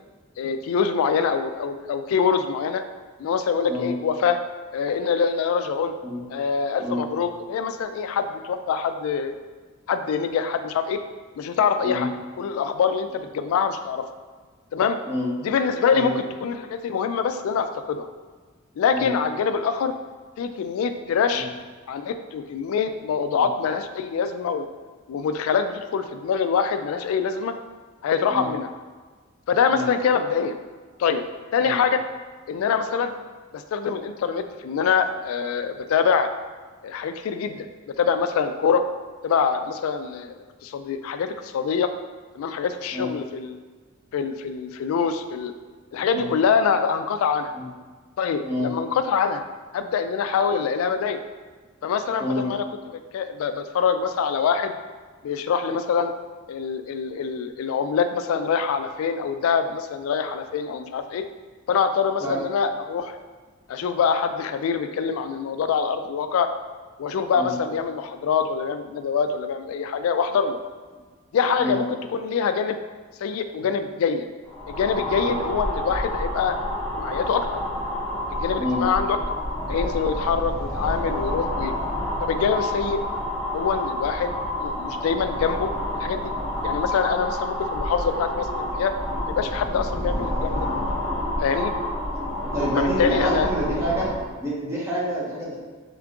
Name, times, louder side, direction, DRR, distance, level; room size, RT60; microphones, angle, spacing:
voice 1, 0.4-2.8 3.2-4.4 4.7-5.9 6.3-9.4 9.9-11.0 11.4-12.1 12.4-14.1 14.7-15.0 15.4-16.1 16.4-18.1 18.8-19.9 20.4-21.5 21.9-24.7 25.1-27.5 28.0-28.7 29.5-30.6 31.0-31.2 31.5-32.0 32.5-33.1 33.5-36.3 36.8-38.8 39.2-40.4 40.6-41.9 42.3-43.6 44.1-45.5 45.9-47.5 48.2-49.4 49.7-51.2 51.8-52.7 52.9-54.7 55.2-56.1 56.5-61.3 61.7-63.2 63.7-66.5 67.0-70.6 71.3-72.8 73.2-74.3 74.7-76.6 76.9-77.6 78.3-79.2 79.7-81.7 82.2-83.0 83.5-85.7 86.0-86.3 86.6-88.9 89.3-90.7 91.4-91.7 92.8-93.5, left 6 dB, 85° left, 10 dB, 0.3 m, -24 dB
voice 2, 48.4-48.7 52.2-52.4 62.2-62.4 67.3-67.5 71.6-71.8 75.2-75.4 78.6-78.8 92.5-94.1 94.4-95.6, equal, 15° right, -6 dB, 1.1 m, -27 dB
sound 1, 74.5-94.3, left 1 dB, 10° left, 1.1 m, -29 dB
3.7 x 3.6 x 3.5 m, 1.4 s
head